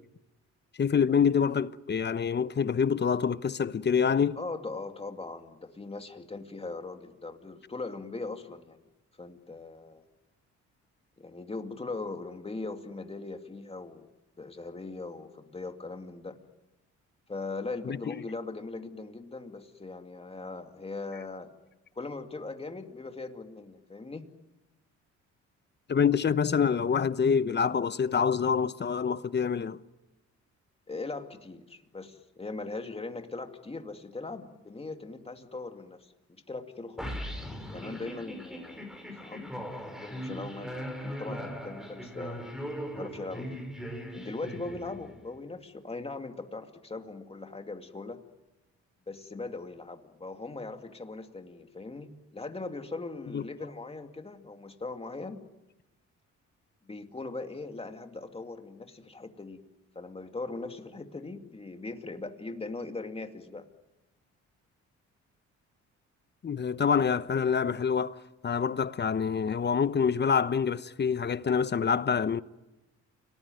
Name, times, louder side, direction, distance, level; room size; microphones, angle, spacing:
voice 1, 0.8-4.4 17.8-18.2 25.9-29.8 53.3-53.4 66.4-68.2 68.4-72.4, left 6 dB, 35° left, 1.0 m, -26 dB
voice 2, 4.4-8.8 9.2-10.1 11.2-14.1 14.4-16.4 17.3-21.5 21.9-24.3 30.9-36.1 36.5-37.2 37.7-42.5 42.9-43.6 44.1-48.2 49.1-55.4 56.8-59.6 59.9-63.6, left 3 dB, 20° left, 2.5 m, -40 dB
sound 1, 37.0-45.3, equal, ahead, 5.8 m, -39 dB
29.5 x 19.5 x 9.3 m
cardioid pair, 90°, 30 cm